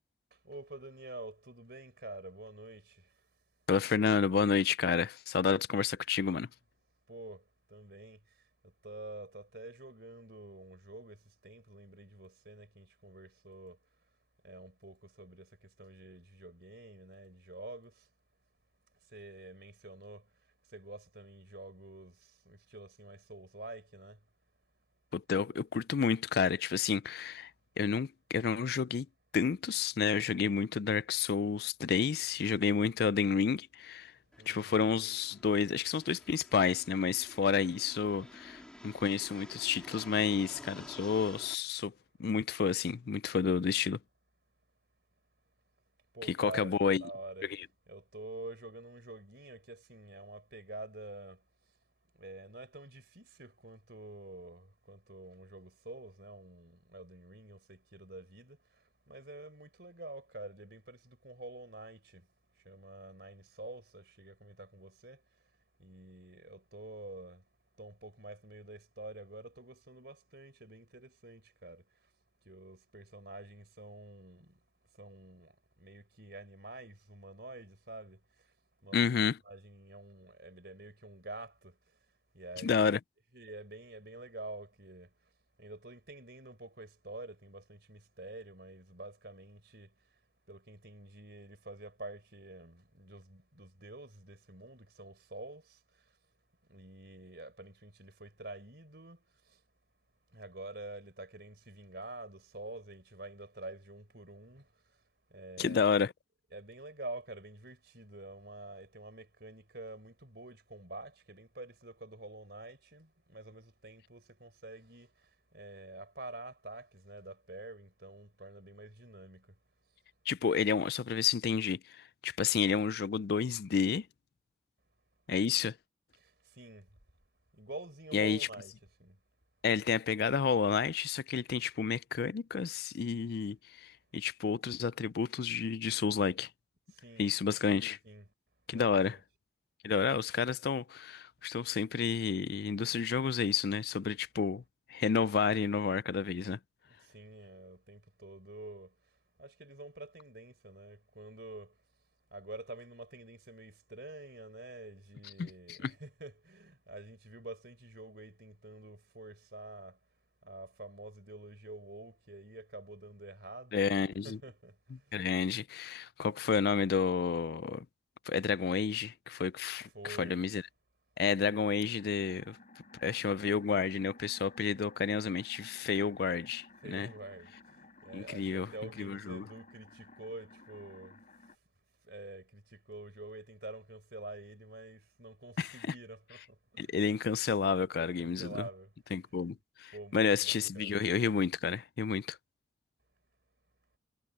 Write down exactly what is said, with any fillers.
Opa, Daniel, tudo bem, cara? Boa noite. Fala, Fernando. Boa noite, cara. Saudades de conversar contigo, mano. Pô, também. Eu tô, tô até jogando um jogo esses tempos, lembrei de você, né, que a gente conversou é, um pouco sobre essa questão de, de videogame, né, de jogos. Você mencionou que você gosta também de jogos, um estilo assim mais Souls-like, né? Puta, eu, eu curto muito, cara. Tipo assim, eu não, eu não joguei tantos, né? Eu joguei muito Dark Souls três e joguei muito Elden Ring. Tipo, Uhum. foram os dois, acho que são os dois principais, né? Mas fora isso, não conheço muitos títulos, mas, cara, eu sou, sou muito fã, assim, muito fã do, do estilo. Pô, Que qual que é a cara, boa da aí? hora. Joguei. Eu tô jogando um joguinho que, assim, é uma pegada. É, não é tão difícil quanto, quanto um jogo Souls, né? Um Elden Ring, um Sekiro da vida. Mas é muito legal, cara. Ele é bem parecido com Hollow Knight. Chama Nine Souls, eu cheguei a comentar com você. E eu tô, tô um pouco mais no meio da história agora, eu tô gostando bastante. É bem interessante, cara. Que os personagens são, são meio que animais humanoides, sabe? Nosso Uhum, personagem é um, é, ele é meio que um gato. E que da aí hora. é bem, é bem legal que ainda estou entendendo um pouco a história, tem bastante mistério, mas basicamente, pelo que entendi, ele fazia parte dos, dos deuses desse mundo, que são os sols, e aparentemente ele foi traído, e agora ele está querendo se vingar dos sols, e a gente vai indo atrás de um por um. Que da hora. É bem legal, cara, bem divertido. É uma, e tem uma mecânica muito boa de combate, que é bem parecida com a do Hollow Knight, mas ao mesmo tempo você consegue é, aparar ataques, né, da parry, então torna bem mais dinâmica. Tipo, ele é um. Só pra ver se eu entendi. Tipo assim, ele é um jogo dois D, é isso? Sim, igualzinho ao E aí, Hollow tipo assim. Knight, assim. É, ele tem a pegada Hollow Knight, só que ele tem, tipo, mecânicas e. E, tipo, outros atributos de, de Souls-like. É Sim, isso, basicamente. sim, Que da hora. exatamente. Que da hora. Ah, os caras estão. Estão sempre. Indústria de jogos é isso, né? Sobre, tipo, renovar e inovar cada vez, né? Sim, é, o tempo todo. Acho que eles vão pra tendência, né? Quando agora tá vendo uma tendência meio estranha, né? De. A gente viu bastante jogo aí tentando forçar a famosa ideologia woke aí, acabou dando errado. Grande, grande. Qual que foi o nome do. É Dragon Age? Que foi o que f- que foi da Foi. miséria. É, Dragon Age de. É, chama Veilguard, né? O pessoal apelidou carinhosamente de Failguard, né? Wayward. É, acho que Incrível, até o incrível Vinícius jogo. Edu criticou, tipo. É, criticou o jogo e tentaram cancelar ele, mas não conseguiram. Ele ele é incancelável, cara, o Games Edu. Cancelável. Não tem como. Pô, Mano, eu muito assisti bom, esse vídeo, eu ri, cara. eu ri muito, cara. Ri muito.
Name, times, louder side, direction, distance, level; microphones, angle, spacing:
voice 1, 0.3-3.2 7.1-13.8 14.4-18.1 19.1-20.3 20.7-24.2 34.4-34.8 46.1-46.7 47.0-47.5 47.9-51.4 52.1-62.3 62.6-65.2 65.8-67.4 67.8-71.9 72.4-74.6 74.9-78.5 78.8-79.0 79.5-81.8 82.3-82.8 83.3-85.1 85.6-89.9 90.5-96.1 96.6-99.6 100.3-104.7 105.3-105.9 106.5-119.6 126.2-126.9 127.5-128.7 129.0-129.2 136.9-137.3 138.0-138.2 138.7-139.2 146.8-149.0 149.4-151.8 152.3-160.0 160.4-163.9 164.2-165.2 169.9-170.4 176.8-181.2 182.0-187.0 187.9-188.9 189.9-191.0, right 2 dB, 60° right, 4.7 m, -48 dB
voice 2, 3.7-6.5 25.1-27.5 27.8-29.1 29.3-34.1 34.5-41.9 42.2-44.0 46.3-47.0 47.4-47.7 78.9-79.4 82.6-83.0 105.6-106.1 120.3-124.1 125.3-125.8 128.1-128.5 129.6-136.5 137.2-138.0 138.7-139.2 139.8-144.6 144.9-146.6 155.4-155.9 163.7-164.4 165.1-167.9 168.3-170.6 171.2-172.6 173.0-177.1 178.1-178.7 179.0-179.5 185.6-185.7 186.8-188.7 189.1-192.4, left 6 dB, 55° left, 0.3 m, -30 dB
sound 1, 34.3-41.5, equal, 5° left, 3.4 m, -52 dB
sound 2, 171.5-181.5, left 3 dB, 40° left, 5.6 m, -56 dB
head